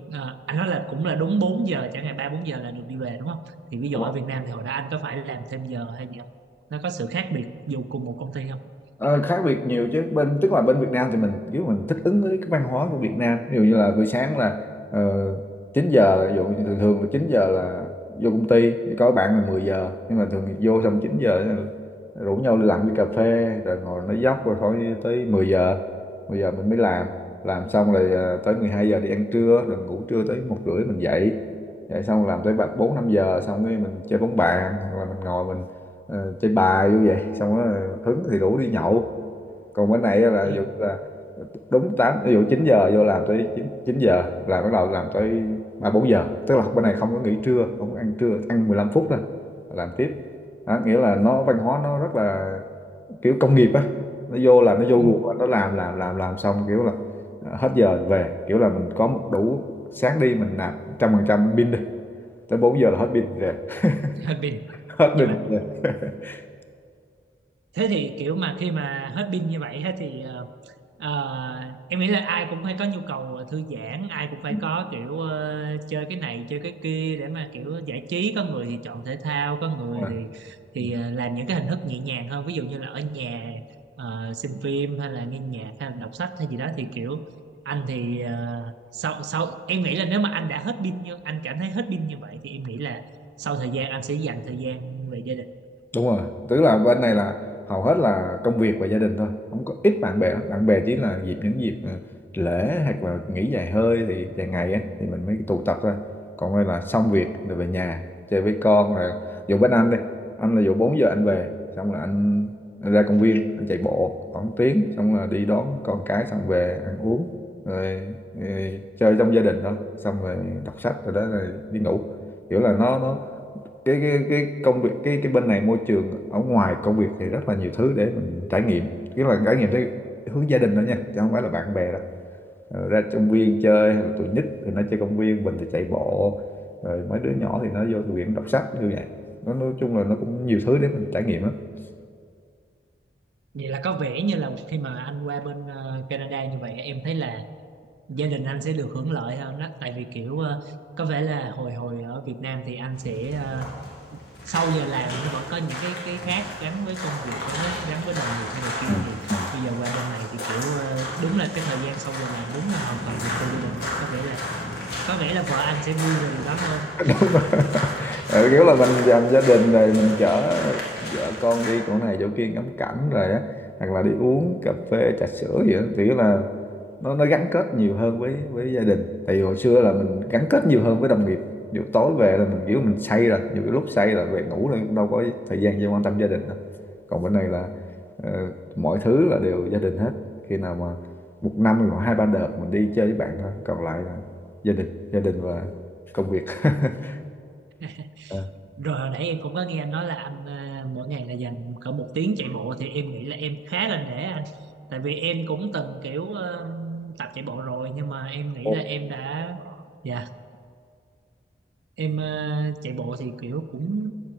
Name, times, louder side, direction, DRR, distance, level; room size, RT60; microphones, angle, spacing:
voice 1, 0.0-3.4 3.7-6.3 6.7-8.6 40.4-40.6 55.0-55.2 64.2-64.7 65.1-65.4 67.7-70.5 71.0-83.6 84.0-87.2 87.7-93.0 93.4-95.5 143.5-147.4 148.1-150.6 151.0-153.7 154.5-164.4 165.1-167.1 197.8-198.4 198.8-204.5 204.9-210.3 212.0-214.1, right 5 dB, 75° right, 13 dB, 0.3 m, -28 dB
voice 2, 9.0-14.6 14.9-15.4 15.7-21.7 22.2-25.8 26.3-27.2 27.4-31.4 31.9-35.7 36.1-39.1 39.7-41.0 41.4-49.3 49.7-50.2 50.7-52.6 53.1-54.0 54.3-57.0 57.4-59.7 59.9-61.9 62.5-64.2 65.0-66.4 74.5-74.6 80.0-80.1 95.9-97.4 97.7-102.0 102.3-106.0 106.4-108.0 108.3-109.2 109.5-110.1 110.4-111.5 111.8-117.3 117.7-122.1 122.5-123.3 123.5-129.9 130.3-132.0 132.7-136.4 136.8-139.1 139.4-141.6 158.9-159.5 167.0-173.5 173.8-176.5 177.0-181.4 181.7-186.6 187.1-187.7 188.2-190.2 190.5-191.0 191.4-194.3 194.6-195.7 196.1-197.2 198.3-198.5 208.6-208.8, left 1 dB, 10° left, 10 dB, 0.3 m, -21 dB
sound 1, 152.9-171.7, left 1 dB, 70° left, 1.9 m, -32 dB
7.5 x 7.0 x 7.6 m, 2.3 s
head